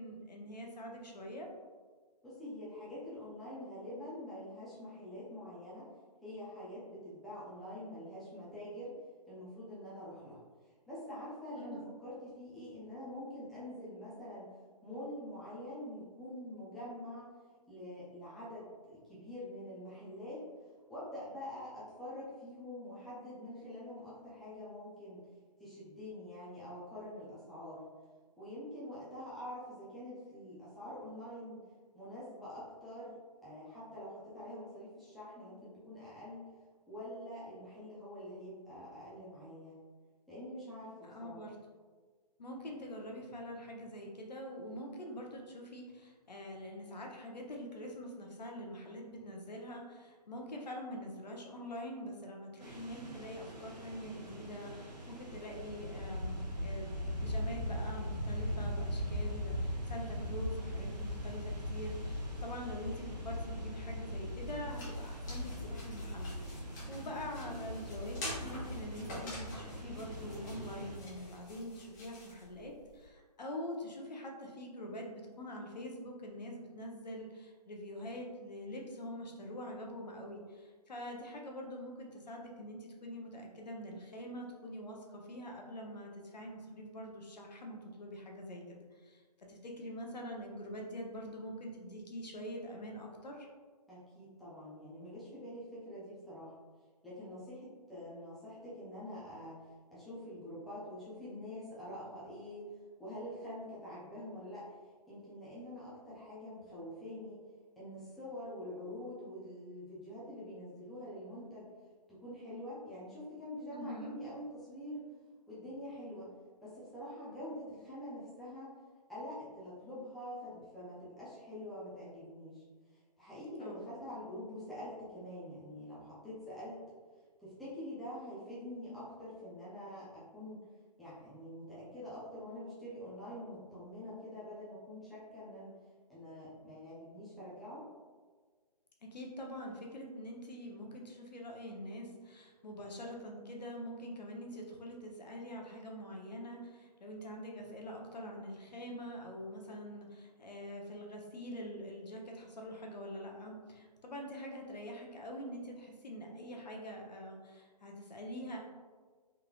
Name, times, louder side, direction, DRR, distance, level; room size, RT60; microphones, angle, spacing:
voice 1, 0.0-1.5 11.6-11.9 41.0-41.6 42.4-93.5 113.7-114.1 123.6-123.8 139.1-158.6, equal, 75° left, 0 dB, 0.8 m, -45 dB
voice 2, 2.2-5.9 6.2-8.9 9.3-10.4 10.9-14.5 14.8-17.3 17.7-20.4 20.9-25.2 25.6-27.8 28.4-31.7 31.9-36.4 36.9-39.8 40.3-41.4 93.9-96.5 97.0-99.6 99.9-102.7 103.0-104.8 105.1-107.5 107.8-111.7 112.1-115.0 115.5-116.3 116.6-118.7 119.1-122.6 123.2-126.8 127.4-130.6 131.0-135.7 136.1-137.8, left 1 dB, ahead, -11 dB, 0.5 m, -46 dB
sound 1, 52.6-71.0, equal, 80° right, 1.0 m, -40 dB
Sticks rustling, 64.1-73.1, left 1 dB, 25° left, 1.1 m, -48 dB
3.6 x 3.2 x 2.3 m, 1.4 s
figure-of-eight pair, 140°, 21 cm